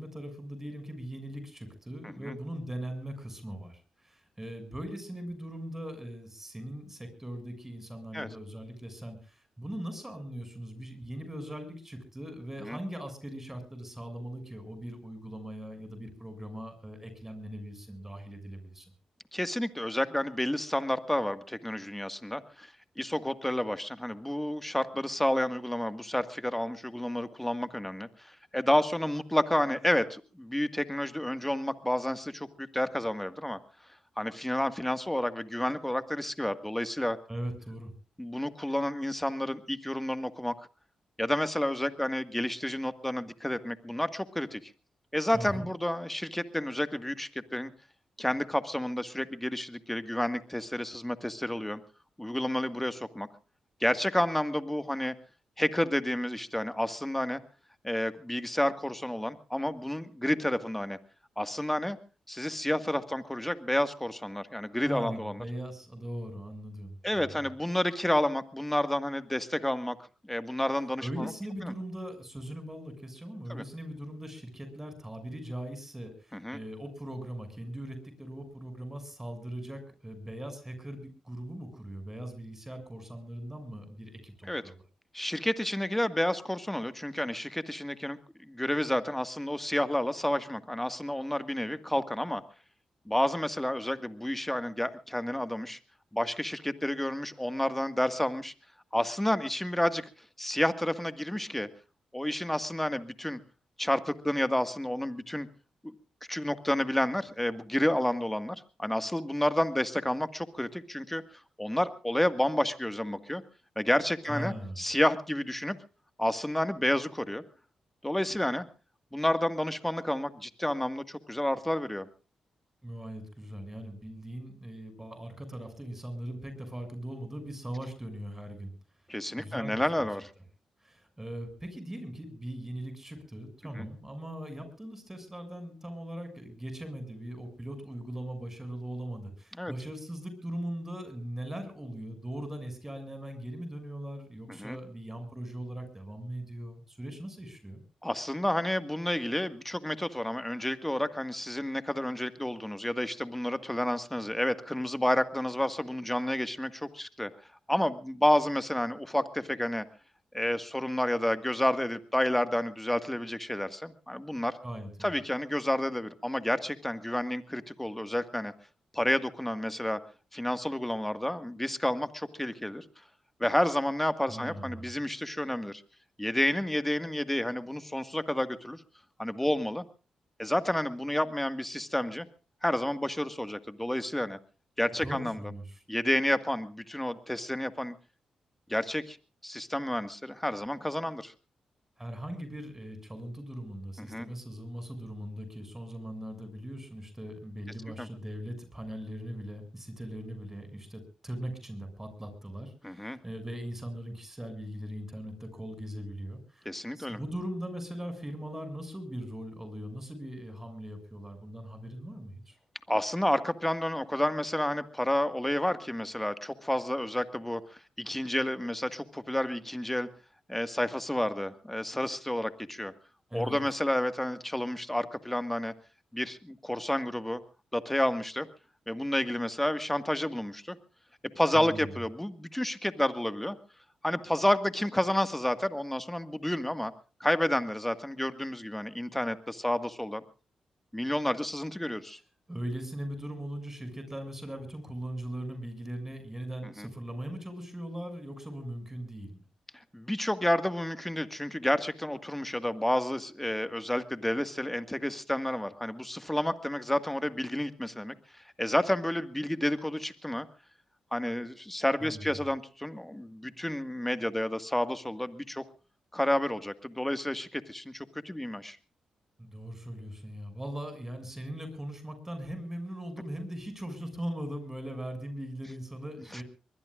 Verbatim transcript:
tarafında diyelim ki bir yenilik çıktı Hı ve hı. bunun denenme kısmı var. Eee, böylesine bir durumda, eee, senin sektördeki insanlar ya da Evet. özellikle sen bunu nasıl anlıyorsunuz? Bir yeni bir özellik çıktı ve Hı hı. hangi asgari şartları sağlamalı ki o bir uygulamaya ya da bir programa, eee, eklemlenebilsin, dâhil edilebilsin? Kesinlikle. Özellikle, hani, belli standartlar var bu teknoloji dünyasında. ISO kodlarıyla başlayan, hani, bu şartları sağlayan uygulama, bu sertifikaları almış uygulamaları kullanmak önemli. E, daha sonra mutlaka, hani, evet, bir teknolojide öncü olmak bazen size çok büyük değer kazandırabilir ama, hani, finan finansal olarak ve güvenlik olarak da riski var. Dolayısıyla Evet, doğru. bunu kullanan insanların ilk yorumlarını okumak ya da mesela özellikle, hani, geliştirici notlarına dikkat etmek, bunlar çok kritik. E, Hı zaten hı. burada şirketlerin, özellikle büyük şirketlerin kendi kapsamında sürekli geliştirdikleri güvenlik testleri, sızma testleri oluyor. Uygulamaları buraya sokmak. Gerçek anlamda bu, hani, hacker dediğimiz, işte, hani, aslında, hani, eee, bilgisayar korsanı olan ama bunun gri tarafında, hani, aslında, hani, sizi siyah taraftan koruyacak beyaz korsanlar, yani gri alanda Ha, olanlar. beyaz, doğru, anladım, Evet, hani, anladım. bunları kiralamak, bunlardan, hani, destek almak, eee, bunlardan danışman almak Öylesine çok bir önemli. durumda, sözünü balla keseceğim ama Tabii. öylesine bir durumda şirketler tabiri caizse, Hı hı. eee, o programa, kendi ürettikleri o programa saldıracak, eee, beyaz hacker bir grubu mu kuruyor? Beyaz bilgisayar korsanlarından mı bir ekip Evet. topluyorlar? Şirket içindekiler beyaz korsan oluyor. Çünkü, hani, şirket içindekinin görevi zaten aslında o siyahlarla savaşmak. Hani, aslında onlar bir nevi kalkan ama bazı mesela özellikle bu işi, hani, ge kendine adamış, başka şirketleri görmüş, onlardan ders almış. Aslında, hani, işin birazcık siyah tarafına girmiş ki o işin aslında, hani, bütün çarpıklığını ya da aslında onun bütün u küçük noktalarını bilenler, eee, bu gri alanda olanlar. Hani, asıl bunlardan destek almak çok kritik. Çünkü onlar olaya bambaşka gözle bakıyor ve gerçekten, hani, Ha. siyah gibi düşünüp aslında, hani, beyazı koruyor. Dolayısıyla, hani, bunlardan danışmanlık almak ciddi anlamda çok güzel artılar veriyor. Gayet güzel. Yani bildiğin, eee, ba arka tarafta insanların pek de farkında olmadığı bir savaş dönüyor her gün. Kesinlikle, Güzelmiş neler neler var. gerçekten. Eee, peki diyelim ki bir yenilik çıktı, Hı hı. tamam ama yaptığınız testlerden tam olarak geçemedi, bir o pilot uygulama başarılı olamadı. Evet. Başarısızlık durumunda neler oluyor? Doğrudan eski hâline hemen geri mi dönüyorlar Hı hı. yoksa bir yan proje olarak devam mı ediyor? Süreç nasıl işliyor? Aslında, hani, bununla ilgili birçok metot var ama öncelikli olarak, hani, sizin ne kadar öncelikli olduğunuz ya da, işte, bunlara toleransınızı, evet, kırmızı bayraklarınız varsa bunu canlıya geçirmek çok riskli ama bazı mesela, hani, ufak tefek, hani, eee, sorunlar ya da göz ardı edilip daha ileride, hani, düzeltilebilecek şeylerse, hani, bunlar Gayet tabii iyi. ki, hani, göz ardı edilebilir ama gerçekten güvenliğin kritik olduğu, özellikle, hani, paraya dokunan mesela finansal uygulamalarda risk almak çok tehlikelidir ve her zaman ne yaparsan yap, hani, Ha. bizim işte şu önemlidir: yedeğinin, yedeğinin yedeği, hani, bunu sonsuza kadar götürülür. Hani, bu olmalı. E, zaten, hani, bunu yapmayan bir sistemci her zaman başarısız olacaktır. Dolayısıyla, hani, gerçek Doğru anlamda söylüyorsun. yedeğini yapan, bütün o testlerini yapan gerçek sistem mühendisleri her zaman kazanandır. Herhangi bir, eee, çalıntı durumunda, Hı hı. sisteme sızılması durumunda ki son zamanlarda biliyorsun, işte, belli Kesinlikle. başlı devlet panellerini bile, sitelerini bile, işte, tırnak içinde "patlattılar", Hı hı. eee, ve insanların kişisel bilgileri internette kol gezebiliyor. Kesinlikle S öyle. bu durumda mesela firmalar nasıl bir rol alıyor? Nasıl bir, eee, hamle yapıyorlar? Bundan haberin var mı hiç? Aslında arka planda, hani, o kadar mesela, hani, para olayı var ki mesela çok fazla özellikle bu ikinci el mesela çok popüler bir ikinci el, eee, sayfası vardı. Eee, Sarı Site olarak geçiyor. Orada Evet. mesela evet, hani, çalınmıştı arka planda, hani, bir korsan grubu datayı almıştı ve bununla ilgili mesela bir şantajda bulunmuştu. E, pazarlık yapılıyor. Anladım. Bu bütün şirketlerde olabiliyor. Hani, pazarlıkta kim kazanansa zaten ondan sonra, hani, bu duyulmuyor ama kaybedenleri zaten gördüğümüz gibi, hani, internette sağda solda milyonlarca sızıntı görüyoruz. Öylesine bir durum olunca şirketler mesela bütün kullanıcılarının bilgilerini Hı yeniden hı. sıfırlamaya mı çalışıyorlar yoksa bu mümkün değil mi? Birçok yerde bu mümkün değil. Çünkü gerçekten oturmuş ya da bazı s eee, özellikle devlet siteli entegre sistemler var. Hani, bu sıfırlamak demek zaten oraya bilginin gitmesi demek. E, zaten böyle bir bilgi dedikodu çıktı mı, hani, serbest Hımm. piyasadan tutun, bütün medyada ya da sağda solda birçok kara haber olacaktır. Dolayısıyla şirket için çok kötü bir imaj. Doğru söylüyorsun ya. Valla, yani, seninle konuşmaktan hem memnun oldum hem de hiç hoşnut olmadım. Böyle verdiğin bilgiler insanı şey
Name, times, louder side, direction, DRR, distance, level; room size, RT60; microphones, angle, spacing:
voice 1, 0.0-18.9 37.3-37.9 45.3-45.7 64.9-67.4 71.0-84.8 114.3-114.8 122.8-128.7 129.4-130.1 130.8-147.8 164.6-165.1 174.3-174.9 185.0-185.8 192.0-206.7 207.0-212.6 223.3-223.6 231.5-232.0 242.5-249.4 262.0-262.3 269.4-276.4, right 1 dB, 15° right, 7 dB, 7.0 m, -40 dB
voice 2, 19.3-33.6 34.2-37.2 38.2-40.6 41.2-44.6 45.1-47.7 48.2-51.8 52.2-53.3 53.8-55.1 55.6-57.4 57.8-61.0 61.4-62.0 62.3-65.4 67.0-70.0 70.2-71.3 71.6-71.7 73.5-73.6 76.3-76.6 84.5-84.6 85.1-88.2 88.5-92.4 93.1-95.8 96.1-98.5 98.9-100.1 100.4-101.7 102.1-103.4 103.8-105.5 105.8-105.9 106.3-113.4 113.8-115.8 116.2-117.4 118.0-118.6 119.1-122.1 129.1-130.3 133.8-133.9 139.6-139.7 144.5-144.8 148.0-157.3 157.7-159.8 160.3-164.6 165.0-168.5 168.9-170.0 170.3-172.8 173.4-175.8 176.2-178.8 179.2-179.8 180.4-182.3 182.6-184.4 184.8-185.4 185.9-188.0 188.7-189.2 189.4-191.3 194.0-194.3 198.0-198.1 202.8-203.2 206.7-207.2 212.9-217.6 218.0-220.1 220.5-222.9 223.3-225.7 226.1-227.4 227.7-228.5 228.9-230.8 231.4-233.6 234.0-236.9 237.2-240.2 240.9-242.2 246.8-246.9 249.9-258.1 258.6-260.5 261.1-265.6 266.1-268.8 276.3-276.4, left 1 dB, 10° left, 11 dB, 1.8 m, -30 dB
23.5 x 21.0 x 2.5 m, 0.36 s
supercardioid pair, 45°, 2 cm